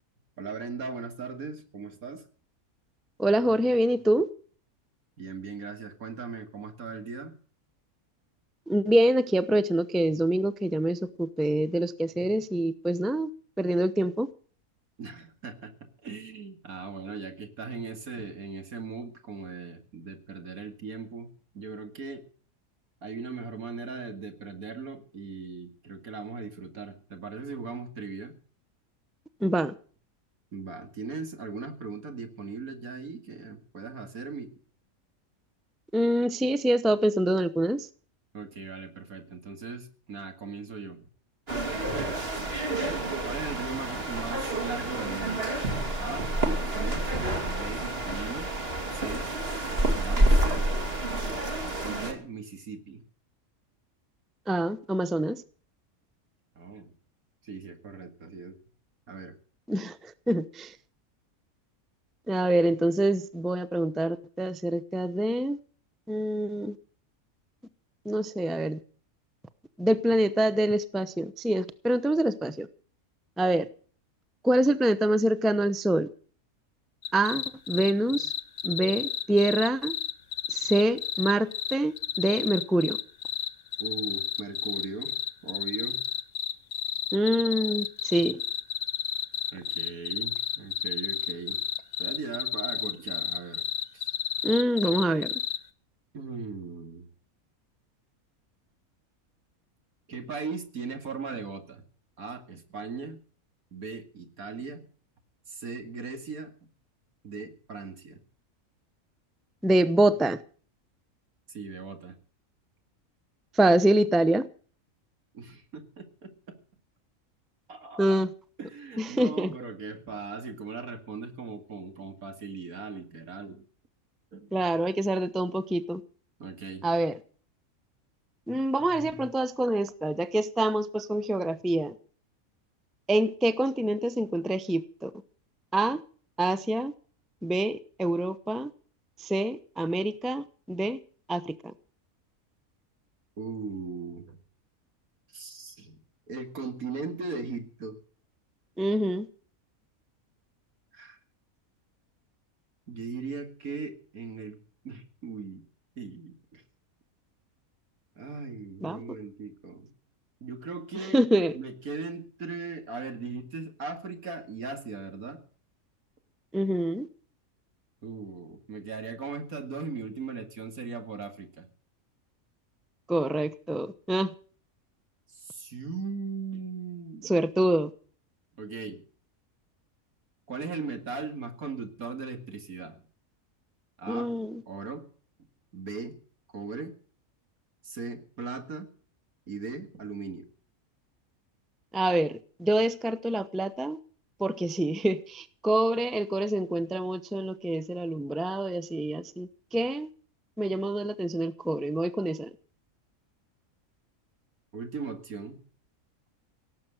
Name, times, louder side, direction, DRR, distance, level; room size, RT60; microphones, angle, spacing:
voice 1, 0.4-2.2 5.2-7.3 15.0-15.7 16.0-21.3 21.5-22.2 23.0-28.4 30.5-34.5 38.3-41.0 41.9-42.2 43.2-45.5 46.0-47.1 47.4-48.5 48.9-49.3 49.9-50.7 51.8-53.0 56.6-56.9 57.4-58.6 59.1-59.4 83.8-85.2 85.4-86.0 89.5-91.6 92.0-93.6 93.9-94.2 96.1-97.1 100.1-101.8 102.2-103.2 103.7-104.8 105.5-106.5 107.2-108.2 111.5-112.2 115.3-116.6 117.7-118.2 118.6-123.6 124.3-124.5 126.4-126.9 143.4-144.4 145.3-146.0 146.3-148.0 150.9-151.2 152.9-154.6 154.8-155.6 156.0-156.6 158.2-159.9 160.4-161.2 161.5-165.4 168.0-171.7 175.3-177.3 178.6-179.0 180.5-183.0 184.0-184.3 184.7-185.0 185.7-186.2 186.5-186.9 187.8-188.9 189.5-190.4 204.7-205.6, right 4 dB, 75° right, 7 dB, 2.7 m, -38 dB
voice 2, 3.2-4.3 8.7-13.3 13.6-14.3 29.4-29.7 35.9-37.9 54.5-55.4 59.7-60.8 62.3-65.6 66.1-66.8 68.0-68.8 69.8-72.7 73.4-73.7 74.4-76.1 77.1-78.3 78.6-79.9 80.5-83.0 87.1-88.4 94.4-95.4 109.6-110.4 113.5-114.5 118.0-118.3 119.0-119.5 124.5-126.0 126.8-127.2 128.5-131.9 133.1-135.1 135.7-136.0 136.4-136.9 137.4-138.7 139.2-141.0 141.3-141.7 148.8-149.3 158.8-159.0 161.1-161.5 166.5-167.1 173.1-174.3 177.2-177.9 184.1-184.6 191.9-194.0 194.4-200.1 200.6-202.5, right 1 dB, ahead, 14 dB, 0.5 m, -26 dB
sound 1, 41.5-52.1, right 1 dB, 40° right, 2.8 m, -28 dB
sound 2, 77.0-95.6, left 9 dB, 60° left, 1.3 m, -31 dB
17.5 x 7.7 x 8.8 m, 0.43 s
omnidirectional pair, 1.5 m